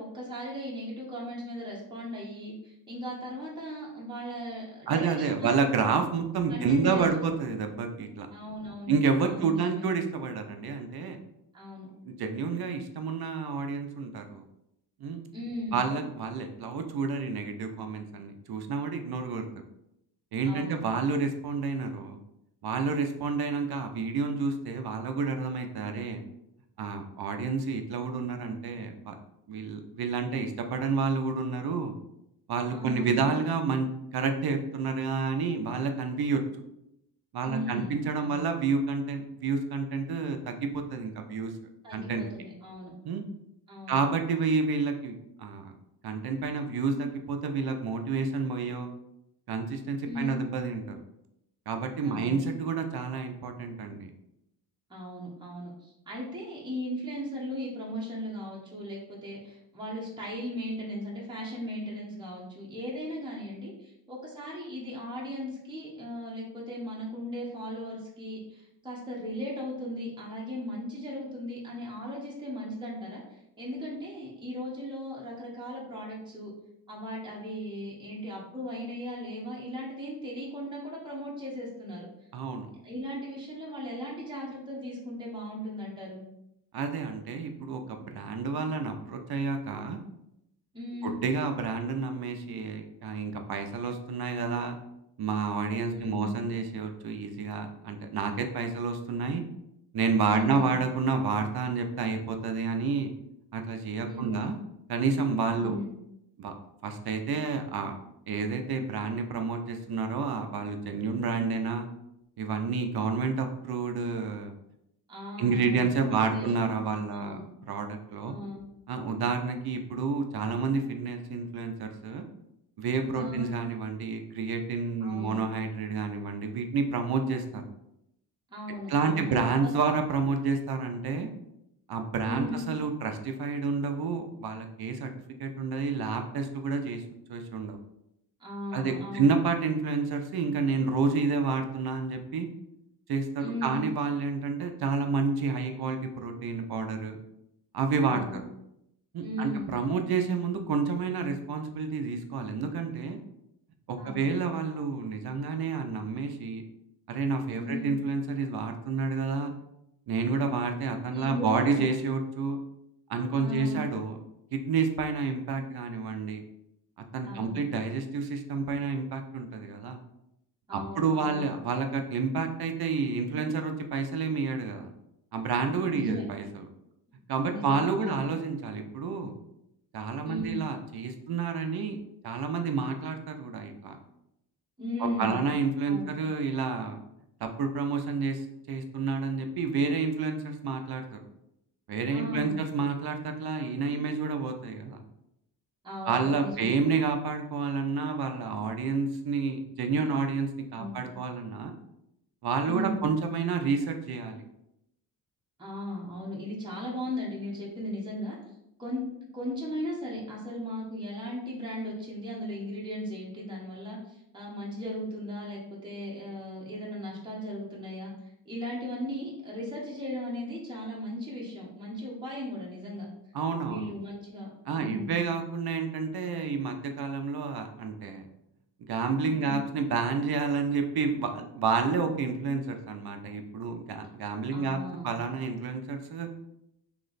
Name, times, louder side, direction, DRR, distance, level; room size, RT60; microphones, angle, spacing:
voice 1, 0.0-5.6 5.8-6.0 6.5-7.0 8.3-8.9 9.2-9.8 11.5-11.9 15.3-15.8 20.4-20.8 32.7-33.2 37.4-38.5 41.8-42.9 43.7-44.0 50.0-50.4 52.0-52.4 54.9-76.5 76.9-82.1 82.8-86.2 90.7-91.1 95.9-96.4 100.3-100.8 104.1-104.6 105.6-105.9 115.1-116.5 116.9-117.4 118.2-118.7 123.1-123.5 125.0-125.4 128.5-129.9 132.2-132.7 138.4-139.3 143.4-143.9 148.0-148.4 149.2-149.8 154.0-154.3 157.5-157.9 161.1-161.8 163.4-163.8 167.2-167.6 170.7-171.4 175.9-176.2 177.4-178.2 180.2-180.6 184.8-185.5 185.8-186.1 192.1-192.6 195.8-196.7 200.7-201.0 202.6-203.0 205.6-208.4 208.8-209.0 209.3-218.1 218.5-223.1 223.6-225.2 229.2-229.6 234.5-235.2, equal, 10° right, -4 dB, 0.8 m, -37 dB
voice 2, 4.9-8.3 8.9-11.2 12.1-14.4 15.0-15.2 15.7-19.5 20.3-22.2 22.6-26.2 26.8-29.1 29.5-32.0 32.5-36.4 37.3-41.5 41.9-42.2 43.0-43.2 43.9-45.7 46.0-48.9 49.5-51.0 51.7-54.1 82.3-82.7 86.7-90.0 91.0-94.8 95.2-99.4 99.9-103.1 103.5-104.5 104.9-105.7 106.4-106.5 106.8-108.0 108.3-111.9 112.4-114.5 115.4-117.4 117.7-118.3 118.9-122.2 122.8-127.6 128.9-131.3 131.9-135.1 135.4-137.0 137.3-137.8 138.7-142.5 143.1-147.2 147.7-148.4 149.1-153.2 153.9-156.6 157.1-159.5 160.1-162.6 163.1-164.2 164.5-166.4 167.1-170.0 170.7-174.9 175.3-176.7 177.3-179.3 179.9-182.0 182.2-184.0 185.0-187.0 187.4-191.2 191.9-195.0 196.1-201.7 202.4-204.4 223.3-223.9 224.7-228.3 228.9-234.8 235.0-236.3, right 5 dB, 60° right, 5 dB, 0.5 m, -29 dB
3.2 x 3.0 x 3.9 m, 0.81 s
wide cardioid pair, 170°, 42 cm